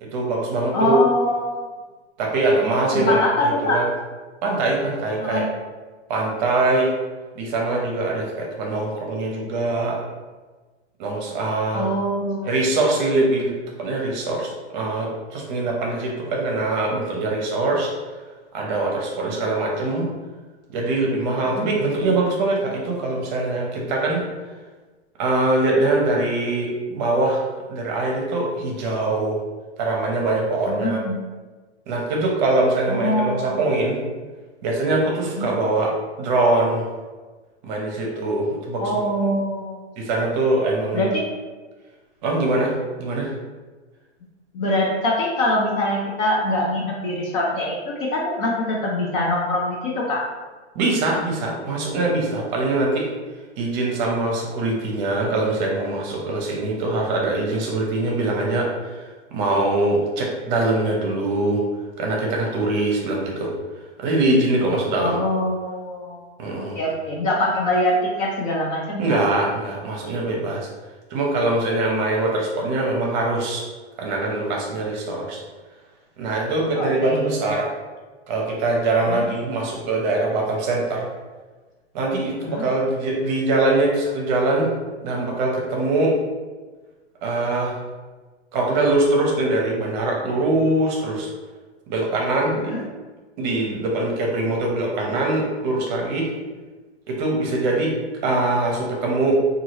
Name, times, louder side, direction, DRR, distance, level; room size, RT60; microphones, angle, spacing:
voice 1, 0.0-1.0 2.2-3.9 4.4-5.5 6.1-6.9 7.4-10.0 11.0-11.9 12.5-17.9 18.5-20.1 20.7-24.3 25.2-27.4 27.7-29.4 29.8-31.0 31.9-34.0 34.6-36.8 37.6-39.0 40.0-41.1 42.2-42.7 43.0-43.3 50.7-53.1 53.6-58.7 59.3-61.6 62.0-63.5 64.0-65.2 66.4-66.8 69.0-70.7 71.1-73.7 74.0-75.4 76.2-77.7 78.3-81.1 81.9-84.7 85.0-86.1 87.2-87.8 88.5-91.3 91.9-92.7 93.4-96.3 97.1-97.9 98.2-99.4, right 2 dB, 40° right, -1 dB, 0.7 m, -23 dB
voice 2, 0.7-1.7 2.9-3.8 5.2-5.4 11.7-12.5 19.3-19.4 21.6-21.7 30.7-31.2 32.9-33.6 35.4-35.5 38.8-39.8 40.9-41.3 44.5-50.2 65.0-66.2 66.6-69.2 76.8-77.5 79.1-79.3 82.5-82.7 92.7-92.8 94.0-94.1, left 1 dB, 30° left, -3 dB, 0.5 m, -24 dB
2.7 x 2.3 x 3.1 m, 1.3 s
hypercardioid pair, 135°, 35 cm